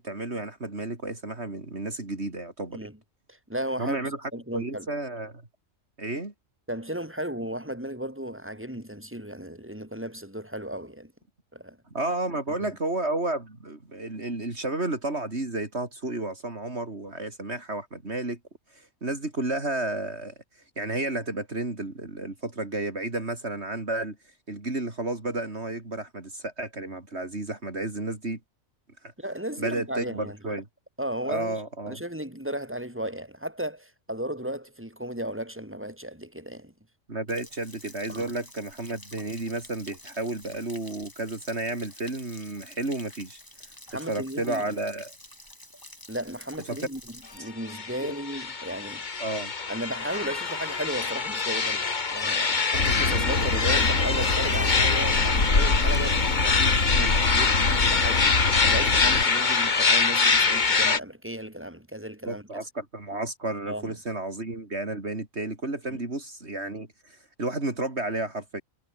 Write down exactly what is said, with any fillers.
تعمله يعني احمد مالك واي سماحه من, من الناس الجديده يعتبر يعني. مم. لا هو هم حلو، يعملوا حاجه تمثيلهم حلو. كويسه. ايه. تمثيلهم حلو، واحمد مالك برضو عاجبني تمثيله يعني، لانه كان لابس الدور حلو قوي يعني. ف... اه اه ما بقول لك هو هو ب- ال ال الشباب اللي طالعه دي زي طه دسوقي وعصام عمر وآية سماحه واحمد مالك و- الناس دي كلها يعني هي اللي هتبقى ترند ال- ال- الفتره الجايه، بعيدا مثلا عن بقى ال- الجيل اللي خلاص بدأ ان هو يكبر، احمد السقا، كريم عبد العزيز، احمد عز، الناس دي لا الناس دي راحت بدأت عليها تكبر يعني. شويه. اه هو انا اه انا اه شايف ان الجيل ده راحت عليه شويه يعني، حتى ادواره دلوقتي في الكوميدي او الاكشن ما بقتش قد كده يعني. ما بقتش قد كده. عايز اقول اه. لك محمد هنيدي مثلا بيحاول بقاله كذا سنه يعمل فيلم حلو، مفيش. محمد اتفرجت له هنيدي، على لا محمد اتفرجت هنيدي بالنسبه لي يعني، اه انا بحاول اشوف له حاجه حلوه الصراحه، مش لاقي برضه يعني. حتى في مسلسلات رمضان بحاول اتفرج على حاجه، اول حلقه مش بيضحك مش عارف. ما بقاش محمد هنيدي اللي كان عامل نفسه مسؤول في الجامعه الامريكيه، اللي كان عامل كذا، اللي كان عامل بالظبط، كذا. عسكر في المعسكر، فول اه. الصين العظيم، جاءنا البيان التالي، كل الافلام دي بص يعني الواحد متربي عليها حرفيا.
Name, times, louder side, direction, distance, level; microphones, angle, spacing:
voice 1, 0.0-2.8 3.8-5.4 6.0-6.3 11.9-18.4 18.7-20.3 20.8-24.2 24.5-28.4 29.6-30.6 31.3-32.0 37.1-43.4 44.1-45.1 46.7-46.8 47.4-47.5 48.0-48.1 49.2-49.5 53.1-53.3 56.9-57.2 62.2-68.6, right 2 dB, 55° right, 4.5 m, -32 dB
voice 2, 3.3-4.0 4.3-4.9 6.7-11.1 11.5-11.8 29.2-30.4 31.0-31.6 31.9-36.7 38.1-38.3 43.9-44.6 46.1-47.0 47.4-49.0 49.7-58.3 58.6-62.4 63.7-63.9 65.9-66.0, right 1 dB, 10° right, 6.6 m, -35 dB
Stream / Splash splatter / Trickle dribble, 37.3-47.4, left 1 dB, 15° left, 6.1 m, -49 dB
sound 1, 47.6-61.0, left 4 dB, 40° left, 1.5 m, -24 dB
Bird, 52.7-59.2, left 3 dB, 75° left, 4.1 m, -26 dB
omnidirectional pair, 1.3 m